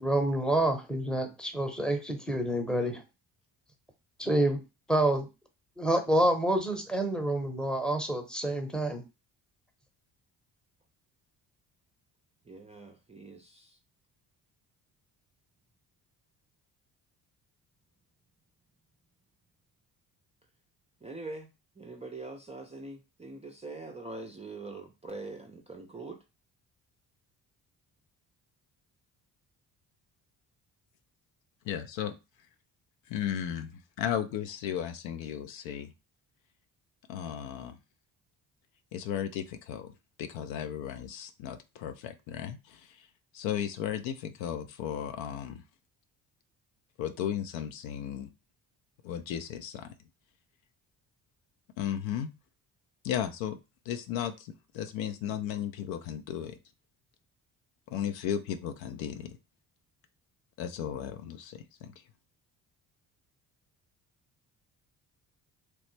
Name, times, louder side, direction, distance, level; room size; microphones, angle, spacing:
voice 1, 0.0-3.0 4.2-4.6 4.9-5.3 5.8-9.0, right 1 dB, ahead, 0.9 m, -28 dB
voice 2, 12.5-13.8 21.0-21.5 21.8-26.2, right 3 dB, 15° right, 0.5 m, -43 dB
voice 3, 31.6-32.1 33.1-35.9 37.1-37.8 38.9-39.9 40.2-43.1 43.3-45.6 47.0-48.3 49.0-49.9 51.8-52.3 53.0-53.6 53.9-56.6 57.9-59.4 60.6-61.9, left 9 dB, 65° left, 0.6 m, -35 dB
3.1 x 2.0 x 3.2 m
hypercardioid pair, 45°, 49 cm